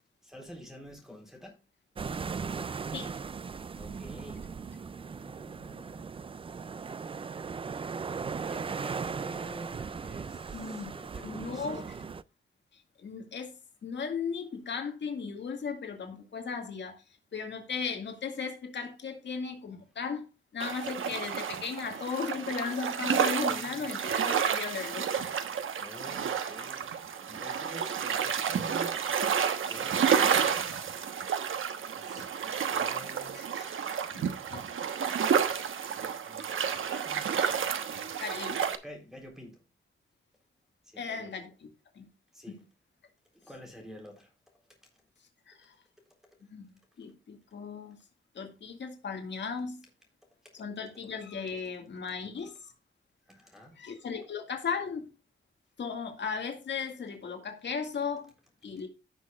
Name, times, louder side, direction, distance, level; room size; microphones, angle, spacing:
voice 1, 0.2-1.6 2.6-2.8 3.7-4.5 5.1-6.2 8.5-12.1 23.5-23.9 25.8-26.9 27.2-29.0 29.3-30.9 31.9-33.5 33.8-34.3 36.0-38.1 38.8-39.6 40.8-41.3 42.3-42.7 43.3-44.6 44.9-45.0 53.3-53.8, equal, ahead, 3.7 m, -50 dB
sound 1, 2.0-12.2, right 5 dB, 25° right, 0.4 m, -38 dB
voice 2, 10.5-11.0 11.2-11.8 12.7-16.9 17.3-25.5 33.3-33.7 34.1-34.2 34.5-34.7 38.2-38.6 41.0-41.5 41.9-42.1 45.5-45.7 46.5-46.7 47.0-48.0 48.3-49.8 50.6-52.7 53.8-55.1 55.8-58.3 58.6-58.9, left 5 dB, 60° left, 2.1 m, -36 dB
sound 2, 20.6-38.8, right 7 dB, 80° right, 1.2 m, -30 dB
16.5 x 6.3 x 2.4 m
wide cardioid pair, 180°, 20 cm